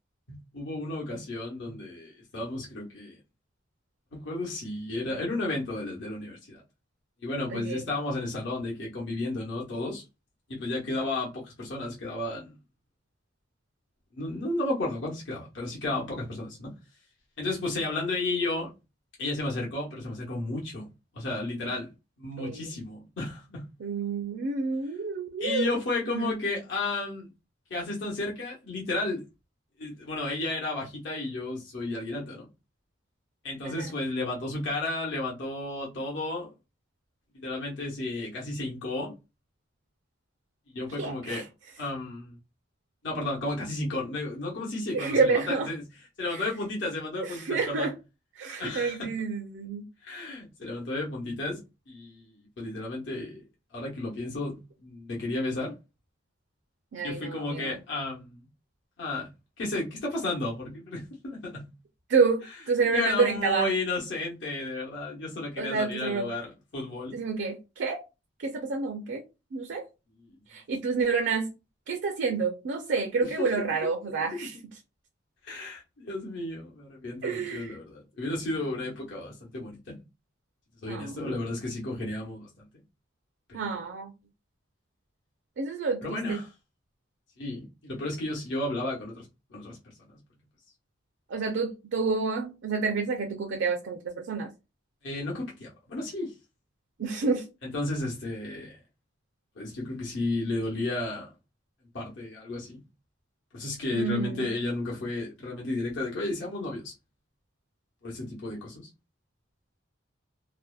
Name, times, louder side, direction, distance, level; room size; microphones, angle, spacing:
voice 1, 0.3-3.2 4.1-6.6 7.2-10.0 10.5-12.5 14.1-16.8 17.4-18.7 19.2-21.9 22.2-23.7 25.4-27.3 27.7-29.2 29.8-32.5 33.4-36.5 37.3-39.1 40.7-41.4 41.8-42.4 43.0-45.8 46.2-47.9 48.6-49.1 50.0-53.4 53.7-55.8 57.0-58.5 59.0-59.3 59.6-61.7 62.8-66.5 66.7-67.2 70.2-70.4 73.2-73.9 74.3-74.5 75.4-80.0 80.8-82.8 83.5-83.7 86.0-86.5 87.4-90.2 95.0-96.3 97.6-98.8 99.5-101.3 101.9-102.8 103.5-106.9 108.0-108.9, left 2 dB, 65° left, 0.9 m, -33 dB
voice 2, 7.5-7.8 22.4-22.7 23.8-25.8 26.1-26.3 33.6-33.9 41.0-41.5 44.9-45.7 46.3-46.4 47.1-47.9 48.4-49.8 56.9-57.8 62.1-63.7 65.6-66.3 67.1-68.0 68.4-69.2 69.5-69.9 70.5-71.5 71.9-74.6 77.2-77.8 80.9-81.3 83.5-84.1 85.6-86.4 91.3-94.5 97.0-97.5 103.9-104.5, right 4 dB, 65° right, 0.4 m, -29 dB
2.6 x 2.0 x 2.3 m
head